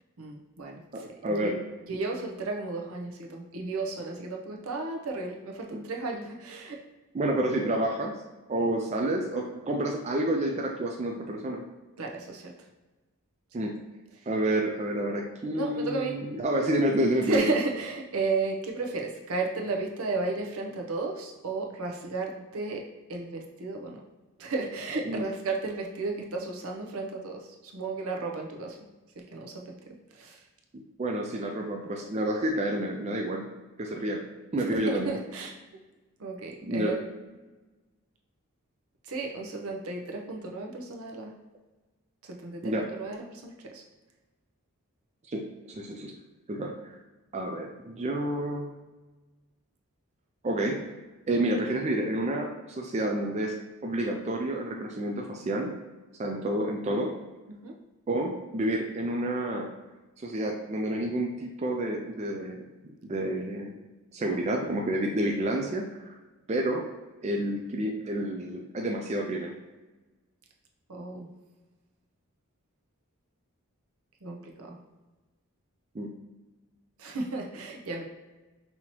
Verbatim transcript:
Mm, bueno, sí. A Yo, ver, yo llevo soltera como dos añositos y vivo sola, así que tampoco está terrible. Me faltan tres años. bueno, pero si trabajas o sales o compras algo, ya interactúas con otra persona. Claro, eso es cierto. Sí. Mm. A ver, a ver, a ver, aquí. No, me toca a mí. A ver, sí, dime, dime, dime. eh, ¿Qué prefieres? ¿Caerte en la pista de baile frente a todos o rasgarte el vestido? Bueno, rasgarte el vestido que estás usando frente a todos. Supongo que la ropa en tu caso, si es que no usas vestido. Bueno, sí, la ropa, pues la verdad es que caerme, me da igual, que se ría, me río yo también. Ok. Ya. Eh, sí, un setenta y tres punto nueve personas de las... setenta y tres punto nueve Ya. de las personas creen eso. Sí, sí, sí, sí, total. A ver, yo... Ok. Eh, mira, ¿prefieres vivir en una sociedad donde es obligatorio el reconocimiento facial? O sea, en todo, en todo. Ujú. O vivir en una sociedad donde no hay ningún tipo de, de, de seguridad, como que de, vi- de vigilancia, pero el, cri- el, hay demasiado crimen. Oh, qué complicado. Mm. Ya,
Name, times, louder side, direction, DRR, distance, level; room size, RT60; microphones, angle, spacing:
voice 1, 0.2-1.5 1.9-6.8 12.0-12.5 15.5-16.1 17.2-22.8 23.1-24.0 24.4-28.8 29.2-30.4 34.6-35.5 36.2-37.1 39.0-41.3 42.2-43.8 57.6-57.7 70.9-71.3 74.2-74.8 77.0-78.0, right 3 dB, 80° right, 1 dB, 0.7 m, -33 dB
voice 2, 0.9-1.6 7.1-8.2 8.5-11.7 13.5-13.8 14.3-17.5 25.1-25.3 30.7-33.5 33.8-35.2 36.6-37.0 42.6-42.9 45.3-45.4 45.7-46.1 46.5-47.0 47.3-48.7 50.4-50.9 51.3-55.8 56.2-57.2 58.1-59.7 60.2-62.6 63.0-63.8 64.1-66.1 66.5-66.9 67.2-69.6 75.9-76.1, right 1 dB, 30° right, 1 dB, 0.4 m, -29 dB
5.5 x 2.9 x 3.0 m, 1.2 s
head